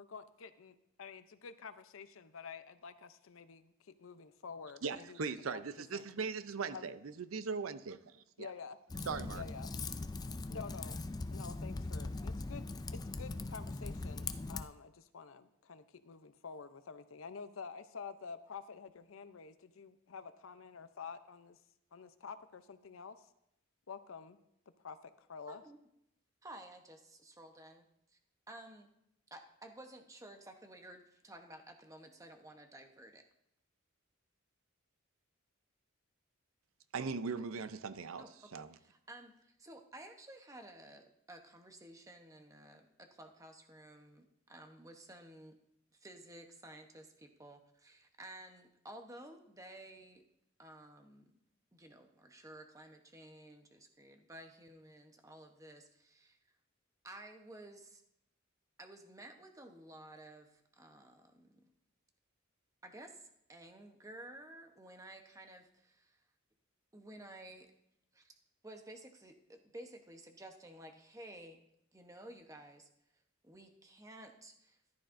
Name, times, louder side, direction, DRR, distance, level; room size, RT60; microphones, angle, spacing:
voice 1, 0.0-5.6 5.9-6.1 6.7-6.9 8.4-8.8 9.3-9.9 10.5-11.0 11.3-12.6 13.2-21.6 21.9-23.3 23.9-24.4 24.8-25.6, left 5 dB, 80° left, 12 dB, 0.6 m, -49 dB
voice 2, 4.8-8.5 9.1-9.4 36.9-38.7, right 5 dB, 85° right, 12 dB, 0.6 m, -40 dB
Typing, 8.9-14.7, left 3 dB, 20° left, 0.3 m, -41 dB
voice 3, 25.5-25.8 26.4-28.2 28.5-28.9 29.3-33.2 38.2-45.5 45.9-50.2 50.6-51.2 51.7-56.4 57.0-58.0 58.8-61.7 62.8-66.2 66.9-67.7 68.1-68.3 68.6-71.6 71.9-72.9 73.4-74.8, right 1 dB, 15° right, 5 dB, 0.9 m, -53 dB
14.0 x 11.5 x 2.6 m, 0.80 s
head